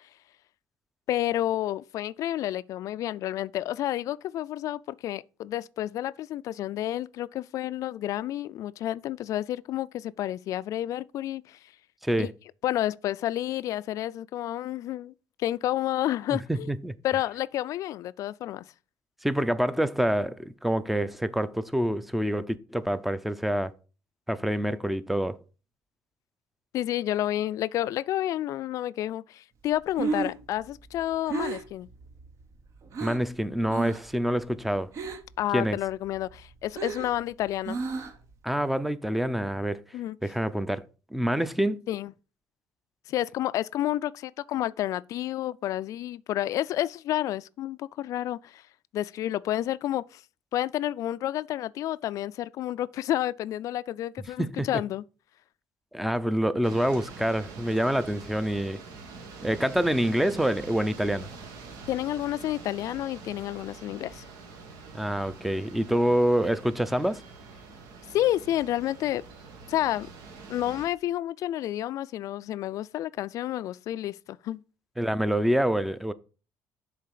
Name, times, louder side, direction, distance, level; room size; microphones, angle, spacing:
voice 1, 1.1-11.6 12.2-12.3 12.6-15.1 15.4-16.7 17.0-18.6 26.7-31.9 35.4-37.8 39.9-40.2 41.9-42.1 43.1-48.6 48.9-50.2 50.5-55.0 61.9-64.2 68.1-69.2 69.7-70.1 70.5-74.6, left 13 dB, 60° left, 0.4 m, -30 dB
voice 2, 16.3-16.9 19.2-23.7 24.3-25.4 33.0-34.9 35.5-35.8 38.4-39.8 40.2-41.8 54.4-54.7 55.9-58.8 59.4-61.3 64.9-67.2 75.0-76.1, right 1 dB, ahead, 0.5 m, -26 dB
Breathing, 29.7-33.3 33.7-34.1 34.4-35.4 35.8-38.3, right 4 dB, 55° right, 1.1 m, -34 dB
sound 1, 56.6-70.9, right 4 dB, 80° right, 1.6 m, -45 dB
6.7 x 4.0 x 6.6 m
cardioid pair, 115°, 6 cm